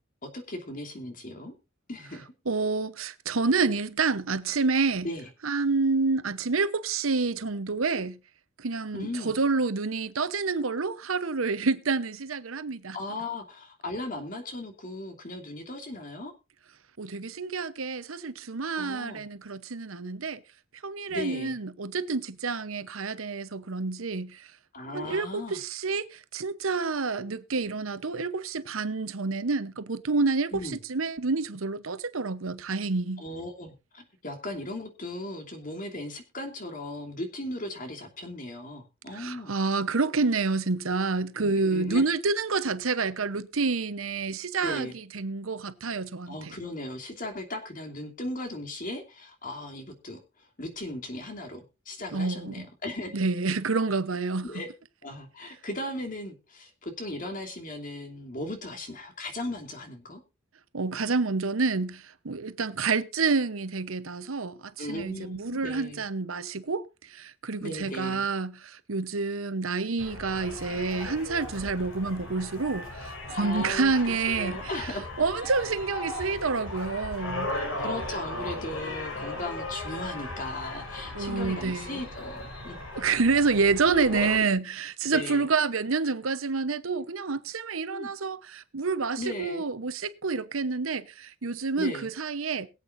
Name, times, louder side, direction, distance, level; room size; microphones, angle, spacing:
voice 1, 0.2-1.5 1.9-2.2 5.0-5.3 8.9-9.3 12.9-16.3 18.8-19.2 21.1-21.6 24.7-25.6 30.5-30.8 33.2-39.6 41.4-42.0 44.6-44.9 46.3-50.2 50.6-53.2 54.4-54.7 55.0-60.2 64.8-66.1 67.6-68.3 73.3-75.1 77.5-82.9 84.1-84.5 85.1-85.5 87.9-88.1 89.2-89.6 91.8-92.1, left 1 dB, 40° left, 2.9 m, -37 dB
voice 2, 2.5-5.1 5.4-8.2 8.6-13.0 17.0-20.4 20.8-24.5 24.9-33.2 39.1-46.5 52.1-52.7 53.1-54.6 60.7-74.9 75.2-77.5 81.1-82.0 83.0-92.7, right 4 dB, 85° right, 0.9 m, -28 dB
sound 1, 70.0-84.4, left 1 dB, 80° left, 4.9 m, -37 dB
22.0 x 8.3 x 2.6 m
head